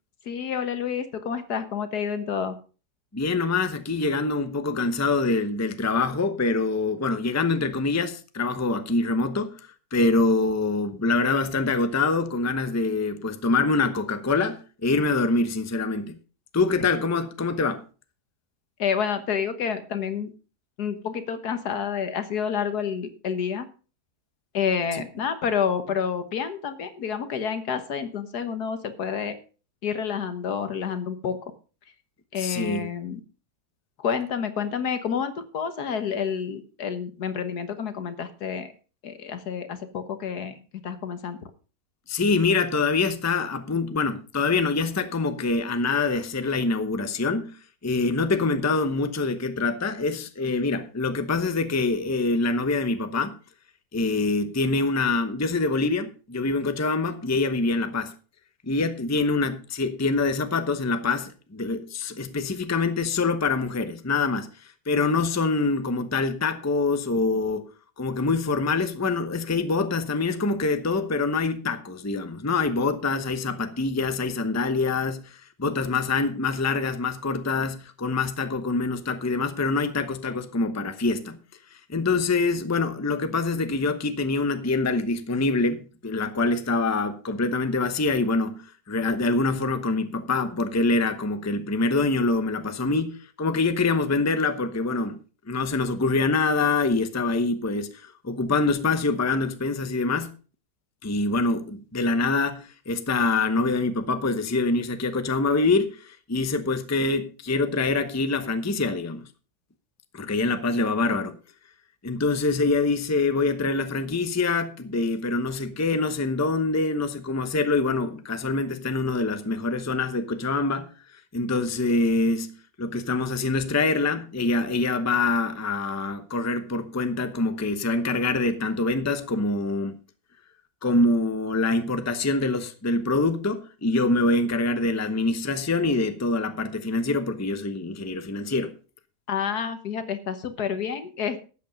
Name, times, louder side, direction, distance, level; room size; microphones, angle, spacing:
voice 1, 0.3-2.6 18.8-20.3 20.8-23.7 24.5-29.4 29.8-31.4 32.3-33.2 34.0-38.7 39.0-40.5 40.8-41.4 139.3-141.4, left 7 dB, 75° left, 1.8 m, -29 dB
voice 2, 3.1-9.6 9.9-16.2 16.5-17.8 24.9-25.0 32.4-32.9 42.1-47.6 47.8-53.4 53.9-58.1 58.7-67.7 68.0-81.4 81.7-95.2 95.5-100.3 101.0-109.3 110.1-111.4 112.0-120.9 121.3-130.0 130.8-138.7, left 3 dB, 15° left, 0.7 m, -25 dB
12.0 x 8.4 x 5.3 m
omnidirectional pair, 1.7 m